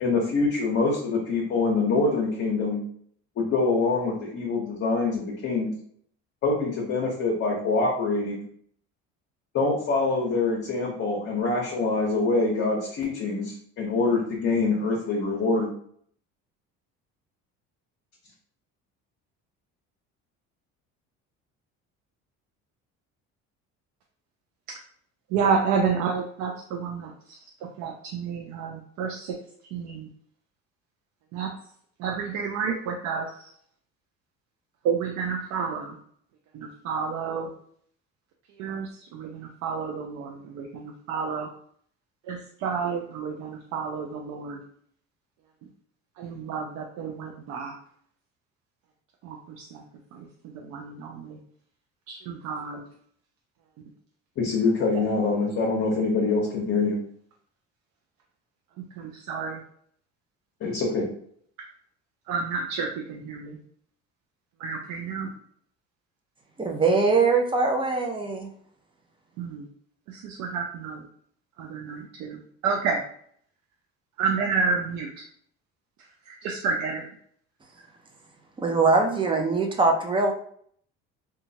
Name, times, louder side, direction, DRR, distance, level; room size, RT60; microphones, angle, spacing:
voice 1, 0.0-2.8 3.4-5.7 6.4-8.4 9.5-15.7 54.4-57.0 60.6-61.0, left 3 dB, 50° left, -2 dB, 0.8 m, -25 dB
voice 2, 25.3-26.5 26.8-27.1 27.8-28.7 29.0-29.2 29.7-30.0 31.3-31.5 32.0-33.2 34.8-35.8 36.9-37.5 38.6-38.9 39.2-39.3 39.6-40.8 41.1-41.5 42.3-42.4 42.6-44.6 46.2-47.7 50.7-51.1 52.1-52.8 59.3-59.6 62.3-63.5 64.6-65.3 69.4-69.6 70.2-71.0 71.6-72.3 72.6-73.0 74.2-75.1 76.4-77.0, right 5 dB, 75° right, 1 dB, 0.5 m, -29 dB
voice 3, 66.6-68.5 78.6-80.3, right 4 dB, 15° right, 2 dB, 0.5 m, -22 dB
2.9 x 2.3 x 2.7 m, 0.62 s
cardioid pair, 120°, 30 cm